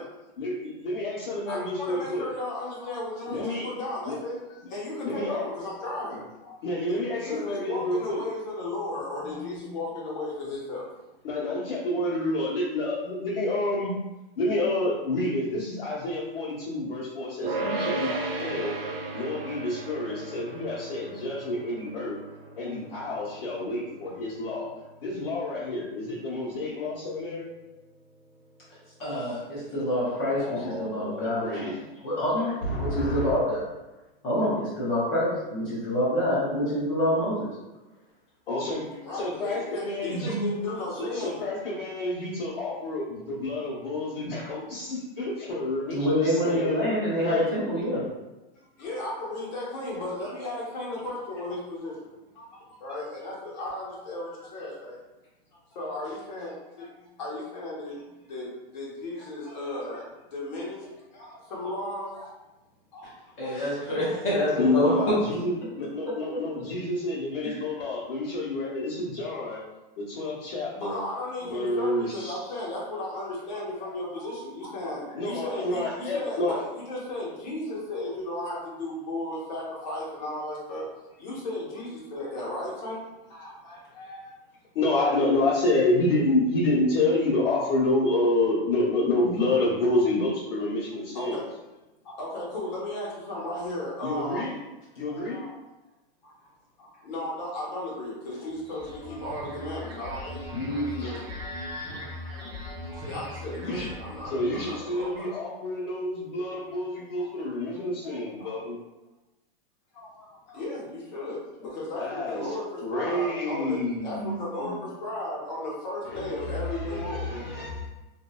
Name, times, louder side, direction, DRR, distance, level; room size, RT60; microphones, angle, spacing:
voice 1, 0.4-2.3 3.3-3.7 4.0-4.2 5.0-5.4 6.6-8.3 11.2-13.9 14.4-18.7 19.1-22.1 22.6-24.7 25.0-27.5 30.4-32.2 32.6-33.3 38.5-38.9 39.1-40.6 41.0-46.7 47.2-47.4 64.6-69.6 70.0-71.0 71.4-72.4 75.1-76.5 84.7-91.4 94.0-94.6 94.9-95.4 100.5-101.3 103.4-103.9 104.2-108.8 111.9-112.5 112.8-114.8 116.0-117.9, left 2 dB, 75° left, -10 dB, 1.0 m, -29 dB
voice 2, 1.5-6.6 6.9-10.8 38.7-41.3 48.8-55.0 55.7-56.9 57.2-60.0 60.3-62.3 62.9-63.1 63.4-63.5 64.0-64.7 70.8-80.8 81.2-83.0 83.3-84.4 85.0-85.1 91.1-91.4 92.0-94.5 95.1-95.5 96.2-96.5 96.8-101.2 102.8-105.3 107.2-107.3 108.1-108.6 109.9-117.4, left 1 dB, 50° left, -5 dB, 1.1 m, -35 dB
sound 1, 17.4-28.8, right 2 dB, 90° right, 0.6 m, -37 dB
voice 3, 29.0-31.7 32.0-33.6 34.2-37.5 45.9-48.0 63.4-64.9 66.0-66.1 67.4-67.5, equal, 10° left, -9 dB, 0.3 m, -26 dB
sound 2, 98.5-105.2, left 1 dB, 25° right, 1.2 m, -39 dB
3.0 x 2.6 x 2.2 m, 1.1 s
supercardioid pair, 170°, 29 cm